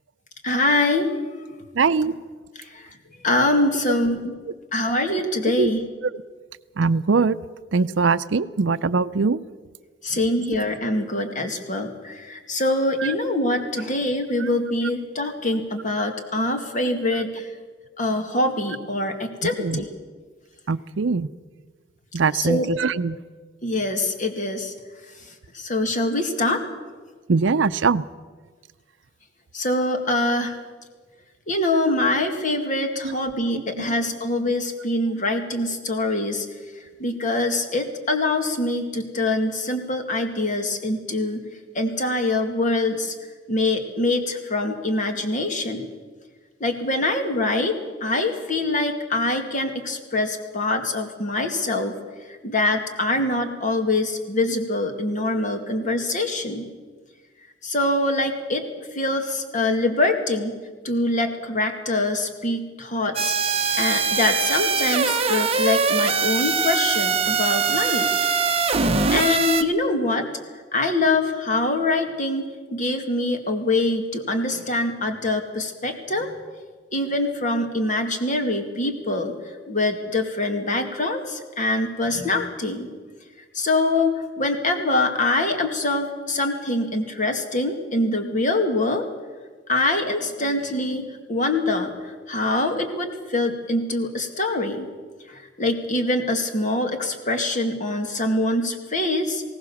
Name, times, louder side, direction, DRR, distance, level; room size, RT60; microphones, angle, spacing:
voice 1, 0.4-1.1 2.6-2.9 3.2-4.3 4.7-5.8 10.0-17.5 18.0-19.9 22.3-22.7 23.6-24.7 25.5-26.6 29.5-30.5 31.5-36.5 37.0-41.4 41.7-43.1 43.5-45.9 46.6-51.9 52.3-56.7 57.6-60.6 60.8-63.3 63.8-68.1 69.1-70.3 70.7-76.3 76.9-79.3 79.7-82.9 83.5-89.1 89.7-91.9 92.3-94.9 95.3-99.4, left 2 dB, 40° left, 5 dB, 2.2 m, -24 dB
voice 2, 1.8-2.1 5.6-5.7 6.1-6.2 6.8-7.4 7.7-9.4 13.0-13.1 14.4-14.5 17.1-17.2 19.6-19.8 20.7-21.3 22.1-23.2 27.3-28.0 33.0-33.1, right 4 dB, 70° right, 14 dB, 0.5 m, -21 dB
sound 1, 63.2-69.6, right 5 dB, 30° right, 0.9 m, -22 dB
21.0 x 18.0 x 7.1 m, 1.5 s
head